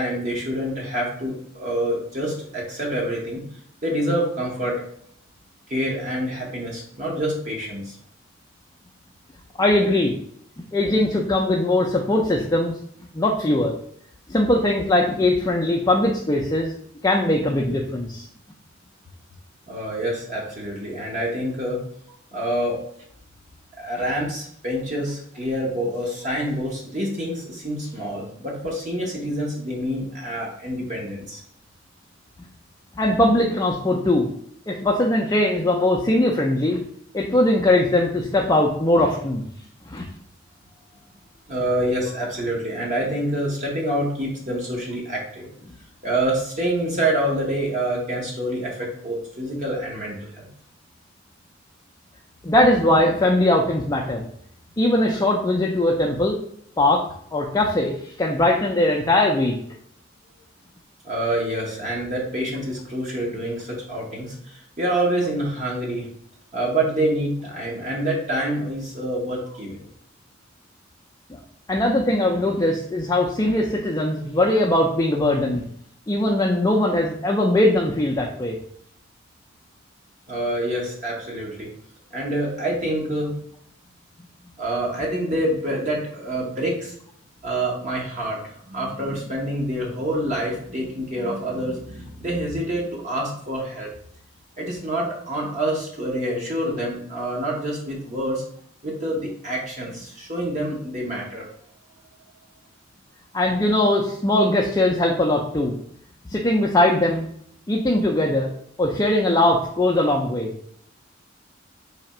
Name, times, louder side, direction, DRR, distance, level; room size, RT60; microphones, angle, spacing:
voice 1, 0.0-3.4 3.8-4.8 5.7-8.0 19.7-21.8 22.3-22.8 23.8-31.4 41.5-45.5 46.0-50.5 61.0-66.1 66.5-69.9 80.3-81.7 82.1-83.3 84.6-87.0 87.4-93.9 94.6-98.4 98.8-101.4, right 1 dB, 40° right, -2 dB, 0.8 m, -27 dB
voice 2, 9.6-10.1 10.7-12.7 13.1-13.7 14.3-16.7 17.0-18.2 33.0-34.3 34.7-36.8 37.1-39.4 39.9-40.0 52.4-54.3 54.8-56.4 56.8-57.0 57.3-59.6 71.7-75.6 76.1-78.6 103.3-105.7 106.3-107.3 107.7-108.5 108.8-110.5, left 1 dB, 20° left, -1 dB, 0.4 m, -20 dB
3.3 x 2.8 x 4.1 m, 0.67 s
head